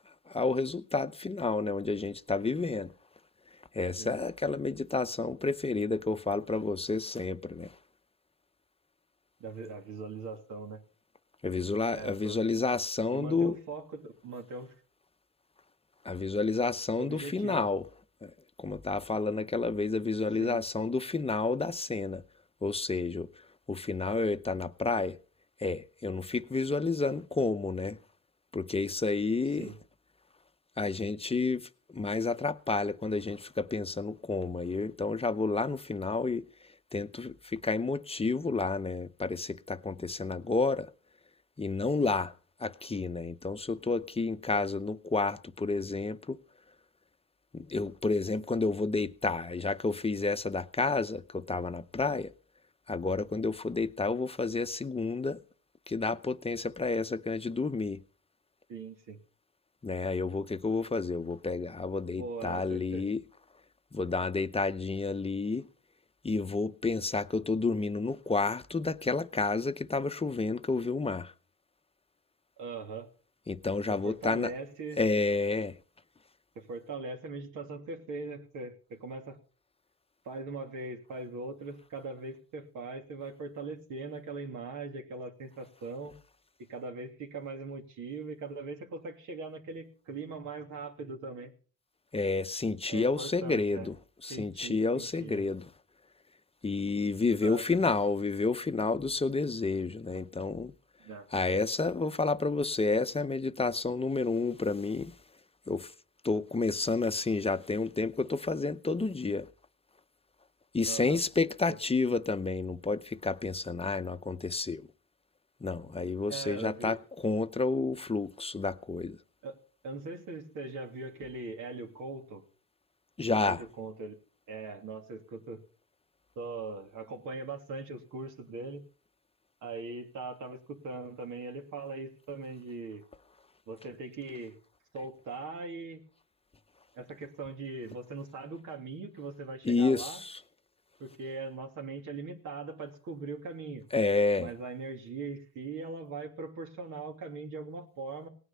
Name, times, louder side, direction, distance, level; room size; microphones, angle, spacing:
voice 1, 0.3-2.9 3.7-7.7 11.4-13.6 16.0-17.9 18.2-18.3 18.6-22.2 22.6-23.3 23.7-25.2 25.6-28.0 28.5-29.7 30.8-36.4 36.9-40.9 41.6-42.3 42.6-46.4 47.5-52.3 52.9-55.4 55.9-58.0 59.8-63.2 63.9-65.6 66.2-71.3 73.5-74.5 75.0-75.8 92.1-93.9 94.2-95.7 96.6-100.7 101.3-105.1 105.7-105.9 106.2-109.5 110.7-114.9 115.6-119.2 123.2-123.6 139.6-140.4 143.9-144.5, left 3 dB, 20° left, 0.7 m, -30 dB
voice 2, 9.4-10.8 11.9-12.4 13.1-14.7 17.0-17.7 20.4-20.9 29.6-29.8 44.5-44.6 58.7-59.2 62.2-63.1 72.6-73.1 73.9-75.0 76.5-79.4 80.2-86.1 86.6-91.5 92.9-93.9 94.3-95.4 97.4-97.8 101.0-101.3 110.8-111.2 111.7-111.8 116.3-117.0 119.4-122.4 123.4-124.2 124.5-125.6 126.4-128.8 129.6-133.0 133.7-134.6 134.9-136.0 136.9-140.2 141.0-143.8 144.4-148.3, right 3 dB, 85° right, 2.9 m, -40 dB
18.0 x 9.9 x 5.7 m
cardioid pair, 90°, 30 cm